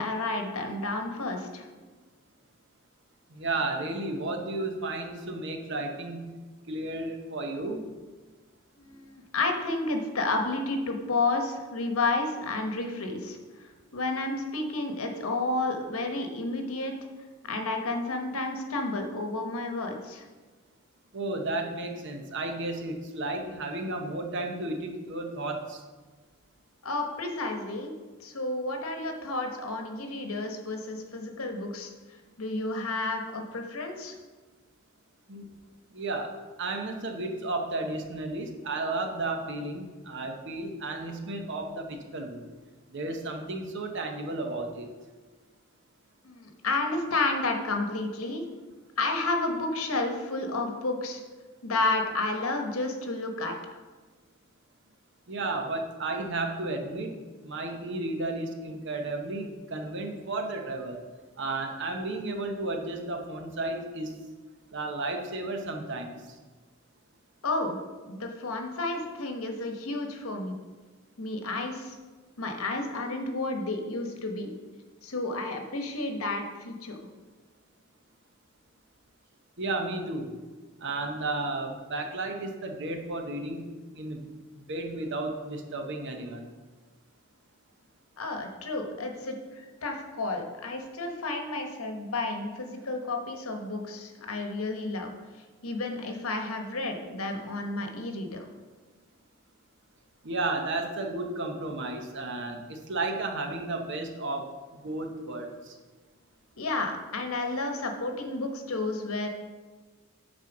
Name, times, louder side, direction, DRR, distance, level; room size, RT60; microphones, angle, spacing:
voice 1, 0.0-1.8 8.8-13.4 13.9-16.9 17.4-20.2 26.8-27.9 28.2-31.9 32.4-34.1 46.2-48.4 49.0-51.2 51.6-53.5 67.4-67.8 68.1-70.5 71.2-72.0 72.4-74.5 75.0-77.0 88.2-89.4 89.8-95.1 95.6-98.4 106.6-109.3, left 2 dB, 85° left, 4 dB, 1.2 m, -31 dB
voice 2, 3.3-6.3 6.7-7.9 21.1-25.8 35.3-35.5 35.9-36.3 36.6-42.4 42.9-44.9 55.3-61.0 61.4-64.2 64.7-66.1 79.6-80.3 80.8-83.7 83.9-86.5 100.2-105.8, right 2 dB, 60° right, 4 dB, 1.0 m, -33 dB
8.8 x 4.4 x 6.0 m, 1.3 s
head